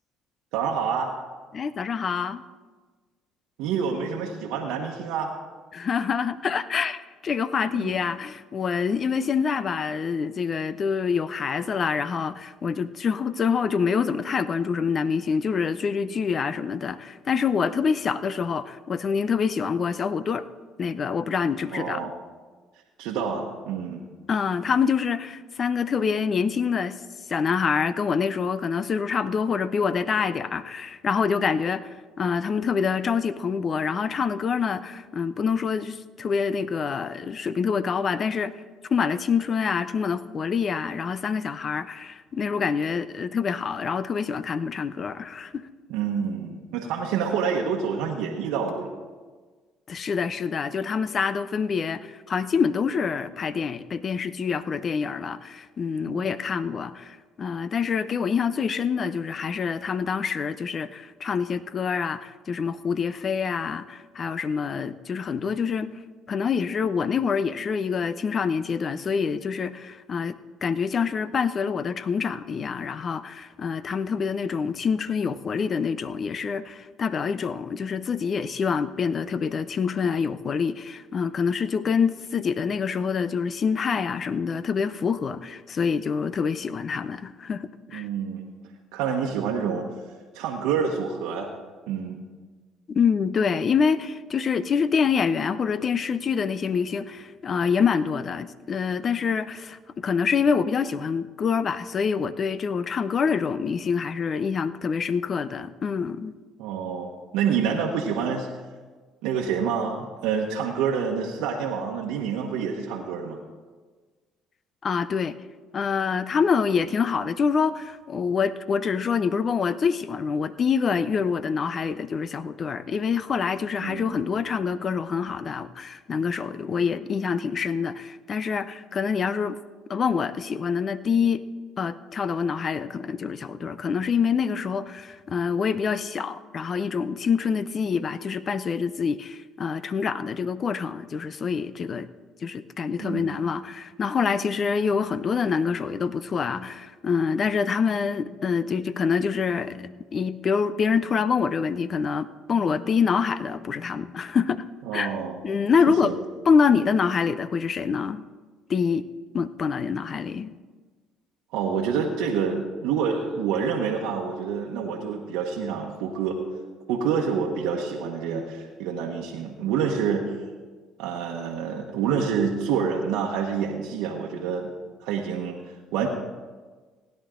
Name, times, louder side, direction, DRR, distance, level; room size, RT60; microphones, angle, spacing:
voice 1, 0.5-1.1 3.6-5.3 7.7-8.0 21.7-22.1 23.0-24.0 45.9-48.9 56.0-56.2 87.9-88.5 88.9-89.9 90.3-91.5 91.9-92.2 106.6-108.5 109.2-113.4 123.8-124.1 143.0-143.5 154.9-155.4 155.9-156.1 161.5-166.4 166.9-170.4 171.0-174.7 175.0-175.6 175.9-176.1, right 6 dB, 85° right, -1 dB, 1.1 m, -27 dB
voice 2, 1.5-2.4 5.7-20.4 20.8-22.0 24.3-27.0 27.3-38.5 38.9-45.7 49.9-65.9 66.3-88.1 92.9-106.3 114.8-115.4 115.7-129.6 129.9-131.4 131.8-142.1 142.4-154.7 154.9-155.2 155.4-156.1 156.5-158.2 158.7-159.0 159.3-160.5, left 6 dB, 45° left, 15 dB, 0.6 m, -26 dB
16.5 x 10.5 x 3.8 m, 1.4 s
supercardioid pair, 80°, 0 cm